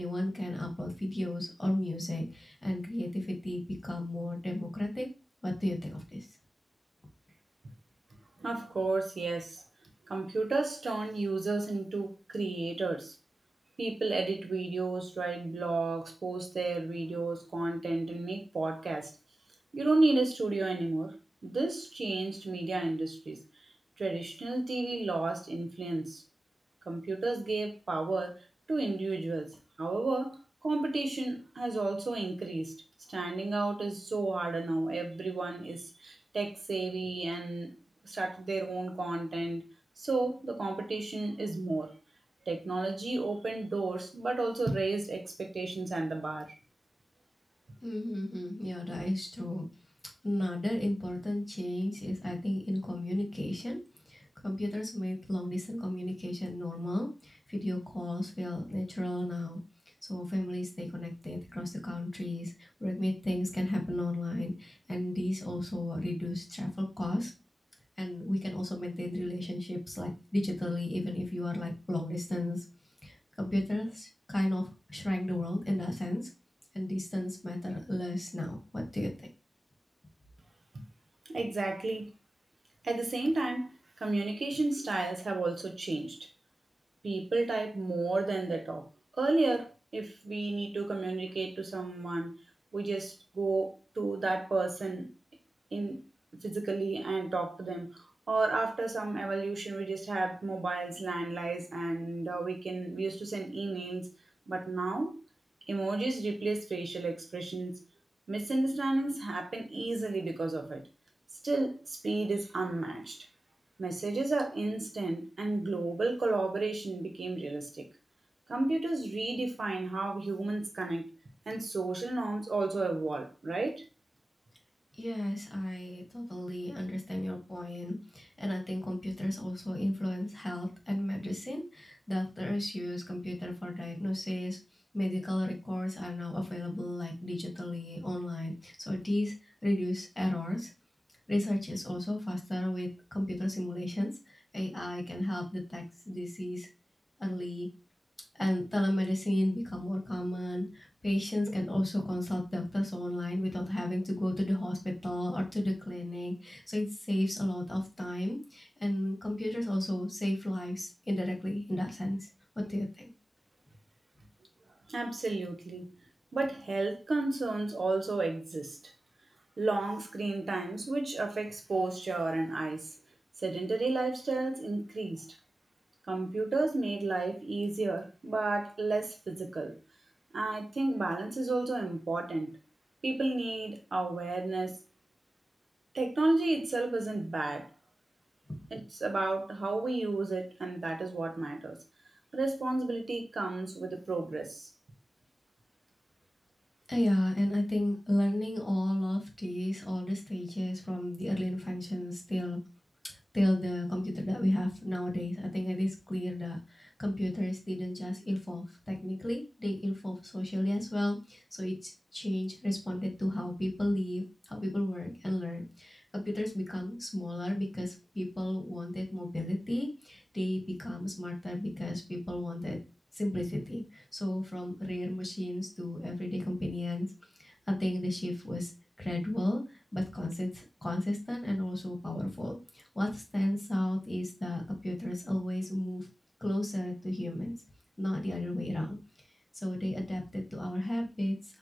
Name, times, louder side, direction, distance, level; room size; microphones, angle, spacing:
voice 1, 0.0-5.1 5.4-6.3 47.8-49.7 50.2-53.8 54.1-59.6 60.1-67.3 68.0-72.6 73.0-76.2 76.7-79.3 125.0-134.6 134.9-139.3 139.6-140.7 141.3-146.7 147.2-147.7 148.3-162.3 162.5-163.1 196.9-202.6 203.3-222.8 223.1-227.1 227.4-228.7 229.0-236.1 236.4-237.5 238.0-239.0 239.6-241.4, left 1 dB, 25° left, 1.5 m, -33 dB
voice 2, 8.4-9.6 10.1-13.1 13.8-19.1 19.7-21.1 21.4-23.4 24.0-26.2 26.9-29.5 29.8-32.7 33.1-37.7 38.0-39.6 40.0-41.9 42.5-46.5 80.7-80.8 81.3-82.1 82.8-83.7 84.0-86.2 87.0-88.9 89.2-92.3 92.7-95.1 95.7-96.0 96.4-104.1 104.5-105.1 105.7-107.7 108.3-110.8 111.4-113.3 113.8-117.8 118.5-121.1 121.5-123.8 164.9-165.8 166.3-168.8 169.6-172.9 173.4-175.2 176.1-179.8 180.3-182.6 183.0-184.8 185.9-187.7 188.7-191.8 192.3-194.7, right 2 dB, 80° right, 0.9 m, -32 dB
6.6 x 2.4 x 3.0 m
wide cardioid pair, 70°, 0 cm